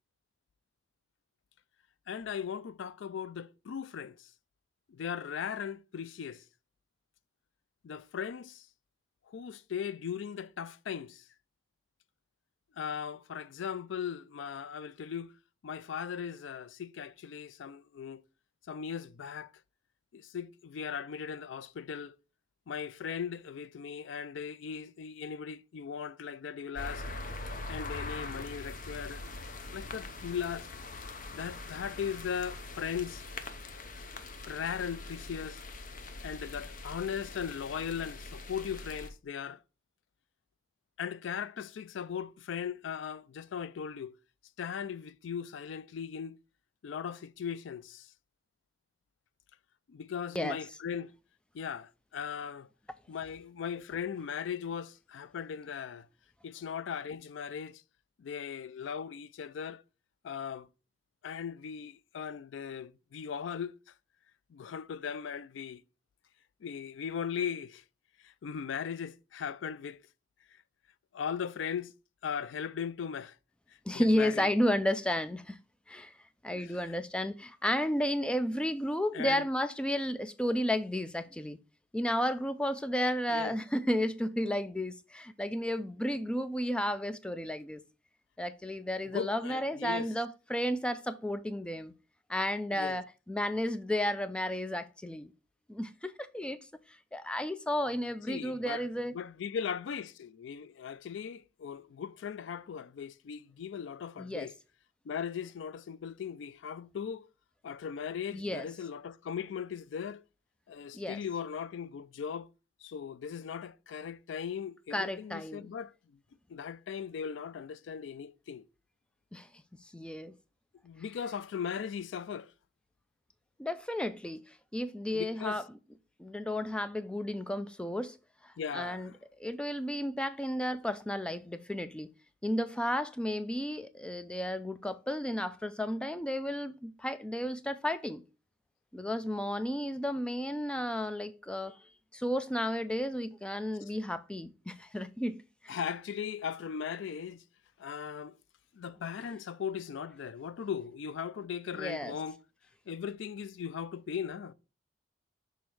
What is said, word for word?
And I want to talk about the true friends. They are rare and precious. The friends who stay during the tough times. Uh, for example, my, I will tell you, my father is uh, sick actually. Some mm, some years back, he's sick. We are admitted in the hospital. My friend with me, and uh, he, he- anybody you want like that, he will ask, and any money required like that, he will ask. That that is the friends, rare and precious, and that honest and loyal and supportive friends they are. And characteristics about friend, uh, uh, just now I told you, stand with you silently in lot of situations. Because my Yes. friend, yeah, uh, my my friend marriage was happened in the, it's not a arranged marriage. They loved each other, um, and we and uh, we all gone to them, and we we we only marriages happened with all the friends are helped him to ma- get Yes, married. I do understand. I do understand. And in every group, there And must be a l- story like this, actually. In our group, also, there uh, yes, a story like this. Like in every group, we have a story like this. Actually, there is a go, love uh, marriage, and yes, the friends are supporting them and uh, yes, managed their marriage, actually. It's, I saw in every see, group, there but is a, but we will advise. We actually, a good friend have to advise. We give a lot of advice. yes, Marriage is not a simple thing. We have to, after marriage there is a yes, lot of commitment is there. Uh, still you yes, are not in good job, so this is not a correct time, correct everything we say, time. but that time they will not understand anything. Yes. Because after marriage he suffer. Definitely, if they Because have they don't have a good income source, yeah, and it will be impact in their personal life. Definitely, in the first maybe uh, they are good couple. Then after some time they will fight. They will start fighting because money is the main uh, like uh, source nowadays. We can be happy, right? actually, after marriage, um, the parent support is not there. What to do? You have to take a rent Yes. home. Everything is you have to pay now.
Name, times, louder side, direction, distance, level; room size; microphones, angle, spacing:
voice 1, 2.1-4.3 4.9-6.4 7.8-8.7 9.3-11.3 12.8-15.3 15.6-18.2 18.7-19.5 20.1-22.2 22.7-27.1 27.7-29.3 29.7-30.7 31.3-33.2 34.5-35.6 36.2-39.6 41.0-44.2 44.6-46.4 46.8-48.1 49.9-51.1 51.5-52.7 53.1-56.1 56.4-57.8 58.2-59.8 60.2-60.7 61.2-63.8 64.5-65.8 66.6-67.8 68.2-70.0 71.1-71.9 72.2-73.4 73.9-74.5 76.5-77.0 79.1-79.5 83.3-83.6 89.1-90.1 92.7-93.0 98.3-98.9 99.1-104.6 105.0-107.3 107.6-110.2 110.7-112.5 112.8-116.2 116.5-118.6 120.8-122.5 125.1-125.6 128.6-129.1 145.7-147.4 147.8-148.3 148.7-152.4 152.9-154.5, left 7 dB, 85° left, 0.4 m, -38 dB
sound 1, 26.8-39.1, left 2 dB, 45° left, 0.6 m, -43 dB
voice 2, 73.9-75.6 75.9-76.1 76.4-81.6 81.9-87.8 88.4-91.9 92.3-95.3 95.7-96.6 96.9-99.1 104.2-104.5 108.3-108.7 110.9-111.2 114.9-115.6 119.3-119.5 119.8-120.3 123.6-125.6 126.2-128.2 128.4-129.1 129.4-132.1 132.4-138.2 138.9-141.8 142.1-145.8 151.8-152.1, left 1 dB, 5° left, 0.3 m, -33 dB
6.2 x 3.4 x 4.7 m
head